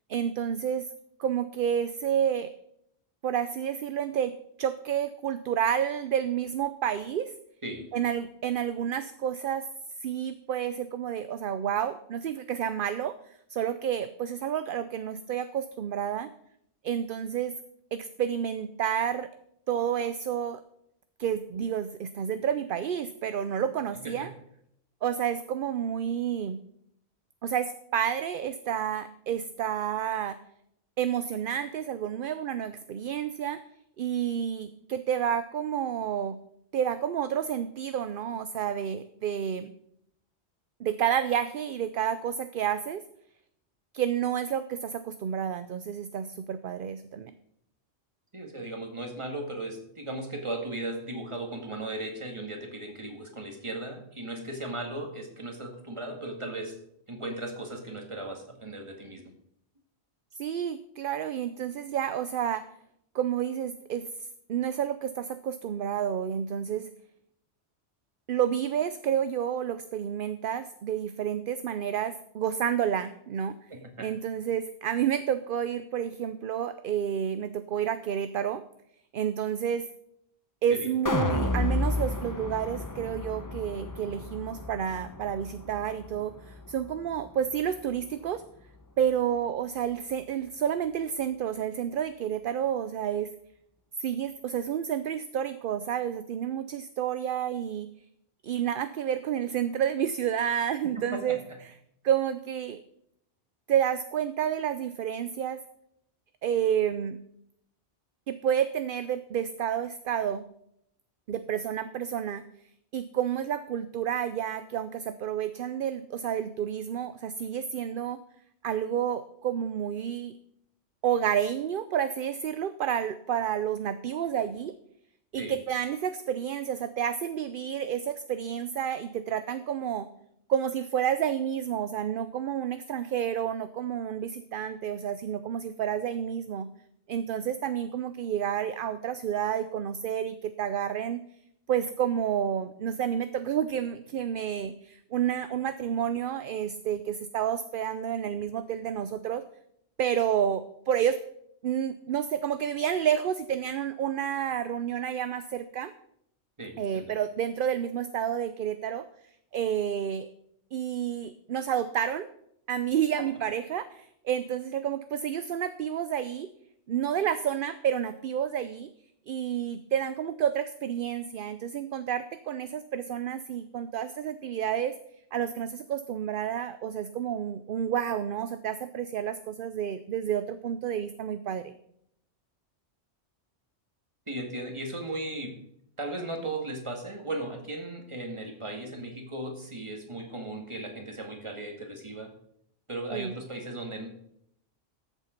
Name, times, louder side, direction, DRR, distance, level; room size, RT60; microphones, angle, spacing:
voice 1, 0.1-0.9 1.2-2.5 3.2-4.3 4.6-7.3 7.9-9.7 10.0-13.1 13.5-16.3 16.8-17.5 17.9-19.3 19.7-20.6 21.2-24.3 25.0-26.6 27.4-30.4 31.0-33.6 34.0-36.4 36.7-39.7 40.8-43.0 43.9-47.3 60.4-62.6 63.1-64.1 64.5-66.9 68.3-73.6 74.0-78.6 79.1-79.9 80.6-88.4 89.0-93.3 94.0-97.9 98.4-101.4 102.0-102.8 103.7-105.6 106.4-107.2 108.3-110.4 111.3-112.4 112.9-118.2 118.6-120.4 121.0-124.7 125.3-130.1 130.5-136.7 137.1-141.2 141.7-149.4 150.0-151.2 151.6-155.9 156.8-159.0 159.5-160.3 160.7-162.3 162.7-166.5 166.9-168.9 169.3-174.9 175.3-181.7 193.1-193.3, right 9 dB, 60° right, 12 dB, 0.7 m, -30 dB
voice 2, 48.3-56.7 57.1-59.3 73.7-74.1 80.7-80.9 101.3-101.4 125.4-125.6 156.6-157.1 184.3-185.6 186.0-192.3 192.9-194.1, right 2 dB, 25° right, 2 dB, 2.1 m, -37 dB
sound 1, 81.1-87.3 87.7-87.8, left 2 dB, 20° left, 0.7 m, -32 dB
13.5 x 7.4 x 5.2 m, 0.73 s
omnidirectional pair, 1.1 m